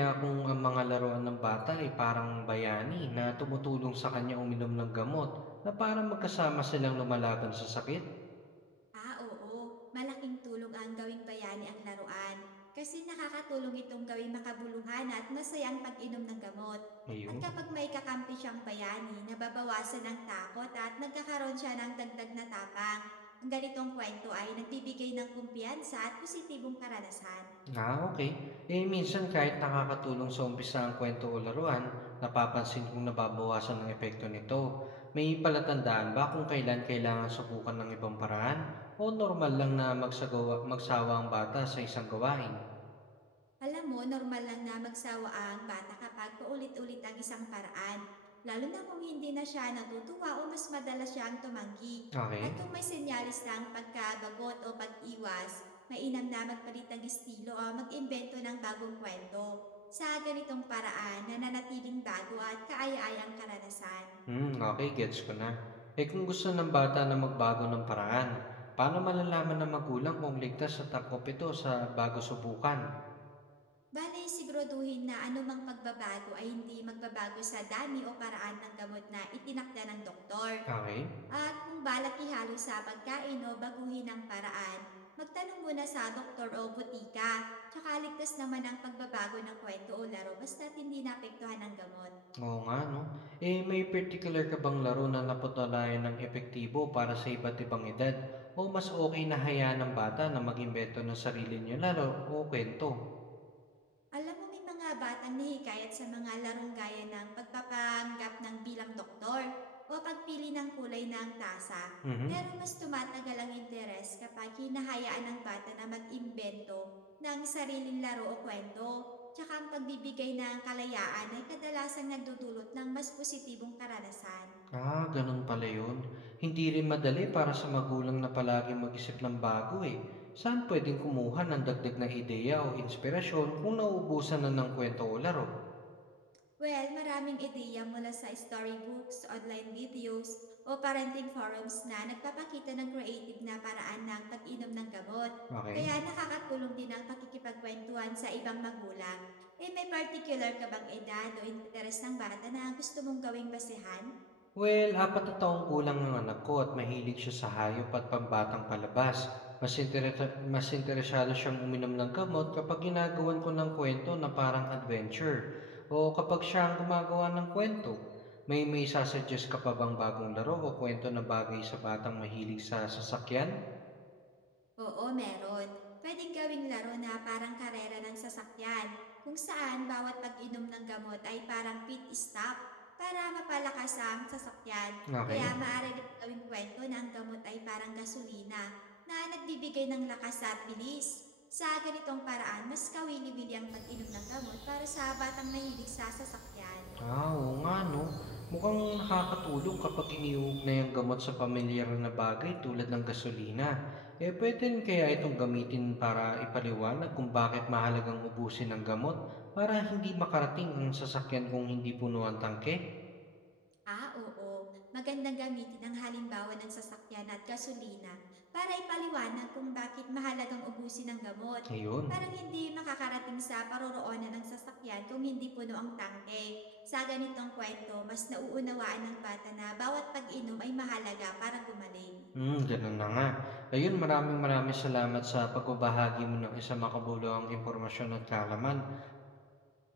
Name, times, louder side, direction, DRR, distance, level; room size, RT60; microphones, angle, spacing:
voice 1, 0.0-5.3 5.6-8.0 17.1-17.5 27.7-28.3 28.7-31.9 32.2-42.6 52.1-52.5 64.3-65.6 66.0-72.9 80.7-81.1 92.3-103.0 112.0-112.4 124.7-130.0 130.4-135.5 145.5-145.9 154.6-159.3 159.6-168.0 168.5-173.6 185.1-185.5 197.0-212.8 221.7-222.1 232.3-239.1, left 2 dB, 30° left, 5 dB, 0.8 m, -34 dB
voice 2, 8.9-12.4 12.7-16.8 17.4-23.1 23.4-27.5 43.6-48.0 48.4-52.0 52.4-55.6 55.9-59.6 59.9-64.2 73.9-80.6 81.3-84.9 85.2-87.4 87.7-92.1 104.1-109.5 109.9-111.9 112.3-116.9 117.2-119.0 119.3-124.6 136.6-140.3 140.7-145.3 145.7-149.2 149.6-154.1 174.8-175.7 176.0-178.9 179.2-182.5 183.0-185.0 185.3-188.7 189.1-191.2 191.5-196.9 213.9-214.6 214.9-218.2 218.5-221.6 222.1-226.5 226.9-232.3, right 3 dB, 55° right, 3 dB, 1.0 m, -40 dB
Sound of the mountain birds and the distant river, 193.7-200.7, right 1 dB, ahead, 2.9 m, -49 dB
18.0 x 10.5 x 2.6 m, 2.1 s
head